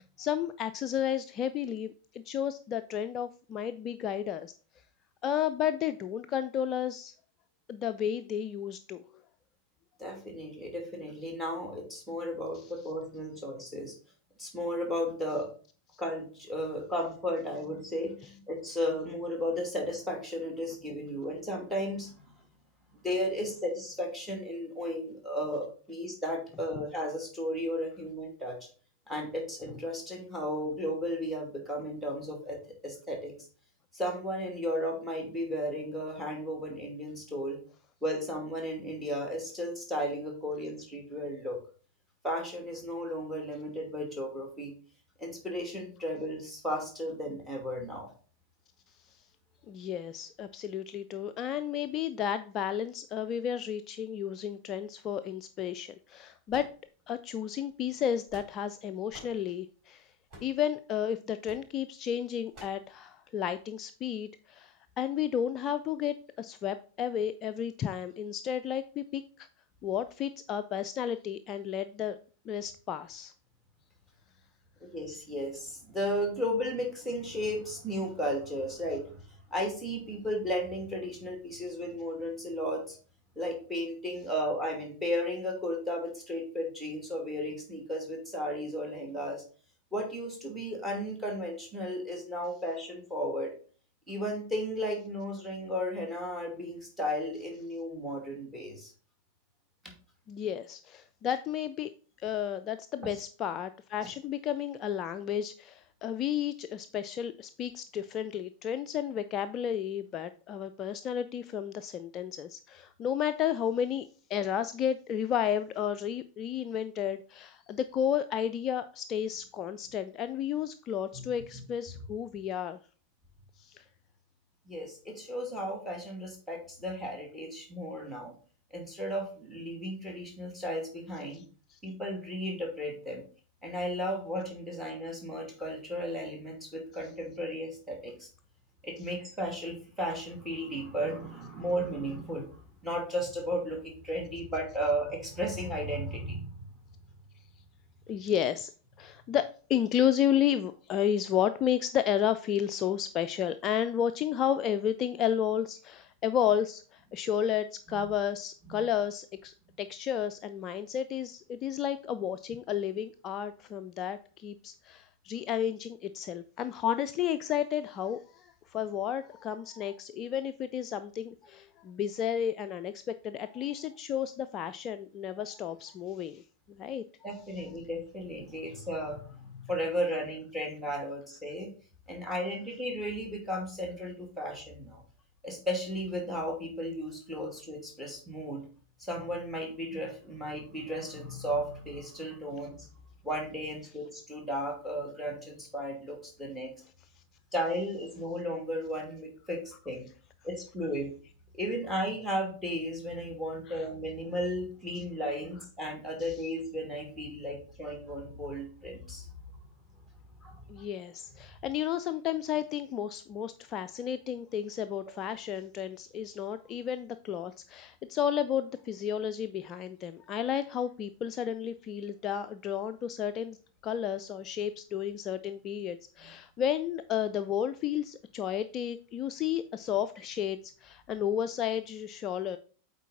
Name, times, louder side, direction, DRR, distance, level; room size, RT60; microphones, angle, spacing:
voice 1, 0.2-4.5 5.2-7.1 7.7-9.0 15.9-16.0 49.1-49.2 49.7-56.7 57.1-60.1 60.4-69.5 69.8-72.2 72.5-73.3 100.3-101.9 102.2-122.8 123.6-123.8 131.3-131.4 131.7-131.8 148.1-148.7 149.0-176.4 176.7-177.0 203.7-203.9 206.2-206.3 210.7-223.6 223.8-232.6, left 9 dB, 30° left, 11 dB, 0.4 m, -32 dB
voice 2, 10.0-14.0 14.4-15.5 16.0-22.3 23.0-28.6 29.1-32.6 32.8-33.3 33.9-37.6 38.0-41.6 42.2-44.7 45.2-48.1 74.8-79.2 79.5-83.0 83.4-89.4 89.9-93.5 94.1-98.9 103.0-103.1 104.0-104.1 121.1-121.2 124.7-128.3 128.7-131.4 131.8-133.2 133.6-138.3 138.8-146.5 157.9-158.0 158.7-158.8 177.2-181.7 182.1-185.0 185.4-188.6 189.0-192.9 193.2-196.7 197.5-200.1 200.4-201.1 201.5-209.3 210.4-210.6, equal, 5° right, 1 dB, 2.4 m, -34 dB
sound 1, 56.5-57.3 58.0-58.8 59.1-59.4 60.3-60.6 61.4-61.7 62.5-62.9, equal, 30° right, 4.2 m, -50 dB
8.2 x 4.2 x 4.1 m, 0.39 s
figure-of-eight pair, 90°, 0 cm